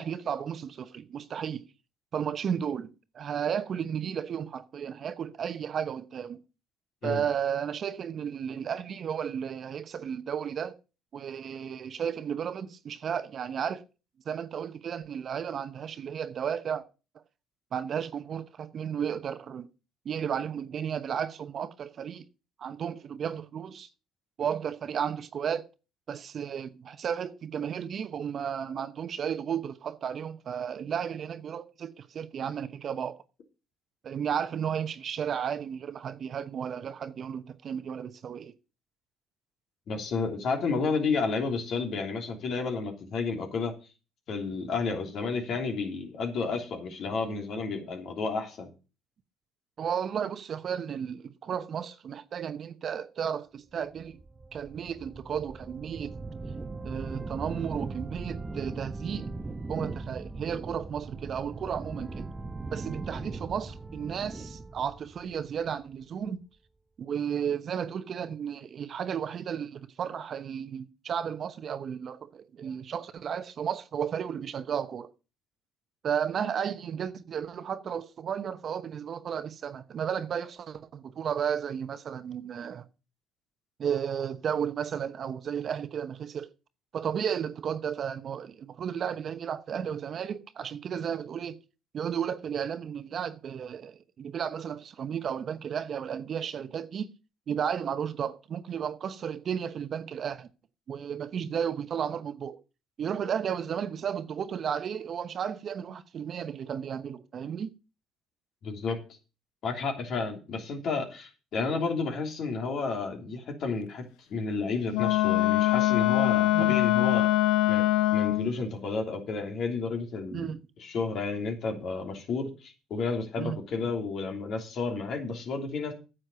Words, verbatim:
يطلع بموسم صفري، مستحيل. فالماتشين دول هياكل النجيله فيهم حرفيا، هياكل اي حاجه قدامه. فانا شايف ان الاهلي هو اللي هيكسب الدوري ده، وشايف ان بيراميدز مش ها يعني عارف زي ما انت قلت كده ان اللعيبه ما عندهاش اللي هي الدوافع، ما عندهاش جمهور تخاف منه يقدر يقلب عليهم الدنيا. بالعكس هم اكتر فريق عندهم فلوس، بياخدوا فلوس، واكتر فريق عنده سكواد، بس بحساب حته الجماهير دي هم ما عندهمش اي ضغوط بتتحط عليهم. فاللاعب اللي هناك بيروح كسبت خسرت يا عم انا كده كده بقى، فاهمني، عارف ان هو هيمشي في الشارع عادي من غير ما حد يهاجمه ولا غير حد يقول له انت بتعمل ايه ولا بتسوي ايه. بس ساعات الموضوع ده بيجي على اللعيبه بالسلب، يعني مثلا في لعيبه لما بتتهاجم او كده في الاهلي او الزمالك يعني بيأدوا اسوأ، مش اللي هو بالنسبه لهم بيبقى الموضوع احسن. هو والله بص يا اخويا ان الكوره في مصر محتاجه ان انت تعرف تستقبل كميه انتقاد وكميه آه، تنمر وكميه آه، تهزيء فوق ما تتخيل. هي الكوره في مصر كده، او الكوره عموما كده، بس بالتحديد في مصر الناس عاطفيه زياده عن اللزوم. وزي ما تقول كده ان الحاجه الوحيده اللي بتفرح الشعب المصري او ال- الشخص اللي عايش في مصر هو فريقه اللي بيشجعه كوره. فما اي انجاز بيعمله حتى لو صغير فهو بالنسبه له طالع بيه السما. ما بالك بقى يخسر بطوله بقى زي مثلا آه، الدوري مثلا، او زي الاهلي كده ما خسر. فطبيعي الانتقاد ده. فالمفروض اللاعب اللي هيجي يلعب في اهلي وزمالك، عشان كده زي ما بتقول ايه، يقعدوا يقول لك في الاعلام ان اللاعب آه، اللي بيلعب مثلا في سيراميكا او البنك الاهلي او الانديه الشركات دي بيبقى عادي معلوش ضغط، ممكن يبقى مكسر الدنيا في البنك الاهلي ومفيش داي وبيطلع نار من بقه، يروح الاهلي او الزمالك بسبب الضغوط اللي عليه هو مش عارف يعمل واحد في المية من اللي كان بيعمله، فاهمني؟ بالظبط، معاك حق فعلا. بس انت يعني انا برضو بحس ان هو دي حته من حته من اللعيب ذات نفسه، يعني مش حاسس ان هو طبيعي ان هو ما ما ينزلوش انتقادات او كده. يعني هي دي درجه ال- امم الشهره، يعني ان انت تبقى مشهور وفي ناس بتحبك امم وكده ولما ناس تصور معاك. بس برضو في ناس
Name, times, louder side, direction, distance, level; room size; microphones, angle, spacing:
voice 1, 0.0-1.6 2.1-6.4 7.0-10.7 11.1-13.8 14.2-16.8 17.1-17.2 17.7-19.7 20.0-22.3 22.6-23.9 24.4-25.6 26.1-33.2 34.0-38.5 49.8-54.2 54.5-56.1 56.8-59.2 59.7-62.3 62.7-66.4 67.0-75.1 76.0-82.8 83.8-86.5 86.9-91.6 91.9-97.1 97.5-100.5 100.9-102.6 103.0-107.7 116.5-116.8 120.3-120.6 123.4-123.6, right 8 dB, 50° right, 1.0 m, -33 dB
voice 2, 39.9-43.7 44.3-48.7 108.6-109.0 109.6-117.3 117.7-117.8 118.1-120.5 120.8-125.9, left 4 dB, 60° left, 3.1 m, -31 dB
sound 1, 54.0-66.0, right 3 dB, 25° right, 0.9 m, -39 dB
Wind instrument woodwind instrument, 114.9-118.6, left 15 dB, 75° left, 0.5 m, -23 dB
9.8 x 7.5 x 6.7 m
supercardioid pair, 65°, 0 cm